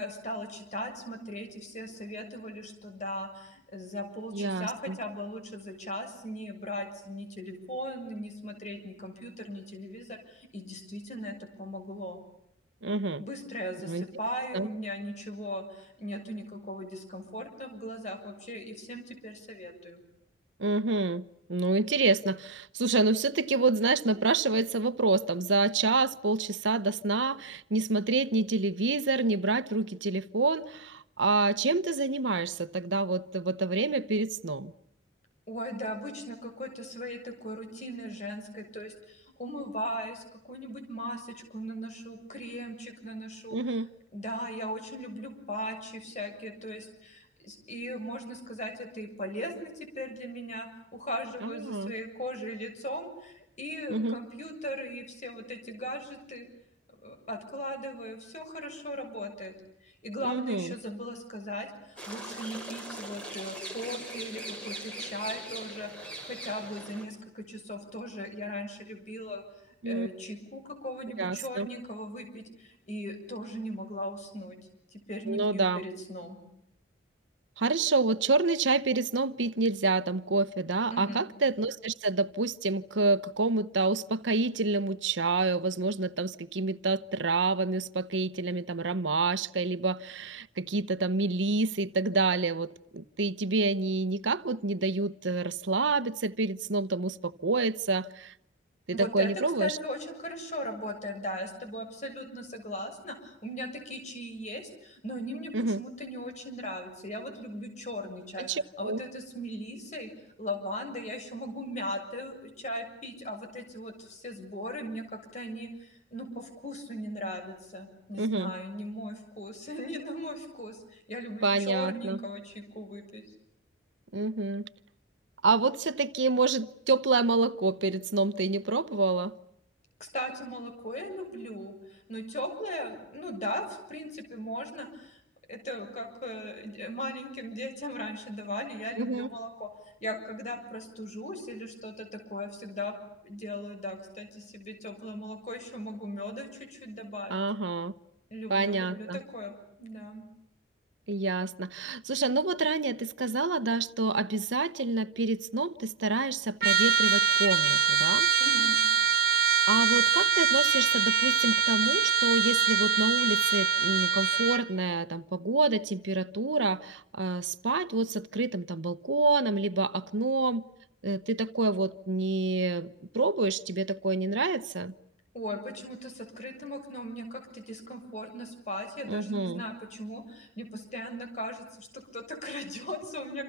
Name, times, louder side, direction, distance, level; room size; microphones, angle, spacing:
voice 1, 0.0-12.2 13.2-20.0 35.5-43.8 44.1-56.5 57.0-59.5 59.8-69.4 69.9-74.6 74.9-76.4 80.9-81.3 98.9-99.3 99.6-108.5 108.8-110.1 110.4-123.2 130.0-135.2 135.5-139.7 140.0-142.9 143.2-147.4 148.3-149.5 149.8-150.2 158.4-158.8 175.3-183.4, equal, 40° left, 7.1 m, -38 dB
voice 2, 4.3-5.0 12.8-13.2 13.9-14.1 14.5-14.7 20.6-21.2 21.5-34.7 43.5-43.9 51.4-51.9 53.9-54.2 60.2-60.7 69.8-70.1 71.2-71.7 75.3-75.8 77.6-98.3 98.9-99.8 105.5-105.8 108.4-109.0 118.2-118.5 121.4-122.2 124.1-124.7 125.4-129.3 139.0-139.3 147.3-147.9 148.5-149.2 151.1-158.3 159.7-170.6 171.0-172.9 173.1-174.9 179.1-179.6, right 3 dB, 90° right, 1.0 m, -28 dB
sound 1, 62.0-67.1, right 1 dB, 5° left, 6.7 m, -41 dB
Trumpet, 156.6-164.7, right 7 dB, 50° right, 1.5 m, -24 dB
28.5 x 28.0 x 7.1 m
head